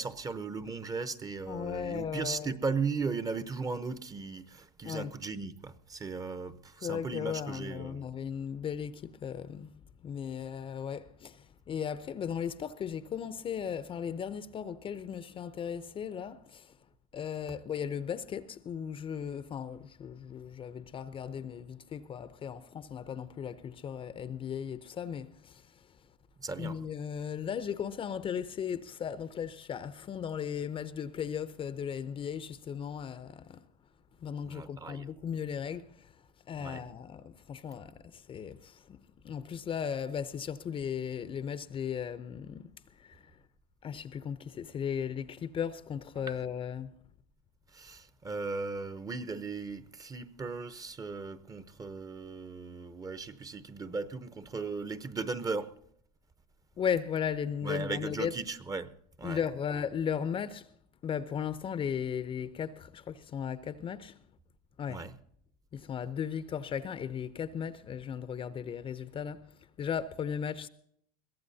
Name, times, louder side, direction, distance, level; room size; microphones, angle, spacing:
voice 1, 0.0-8.1 26.4-26.8 34.4-35.1 36.6-36.9 46.2-46.5 47.7-55.7 57.6-58.9 59.2-59.4 64.9-65.1, right 4 dB, 20° right, 0.8 m, -37 dB
voice 2, 1.5-2.5 4.8-5.1 6.8-16.8 17.1-26.0 26.6-33.7 34.2-43.4 43.8-46.9 56.8-58.3 59.2-60.7 61.0-64.2 64.8-65.1 65.7-70.7, left 8 dB, 25° left, 0.7 m, -36 dB
22.5 x 16.0 x 2.8 m
supercardioid pair, 110°, 20 cm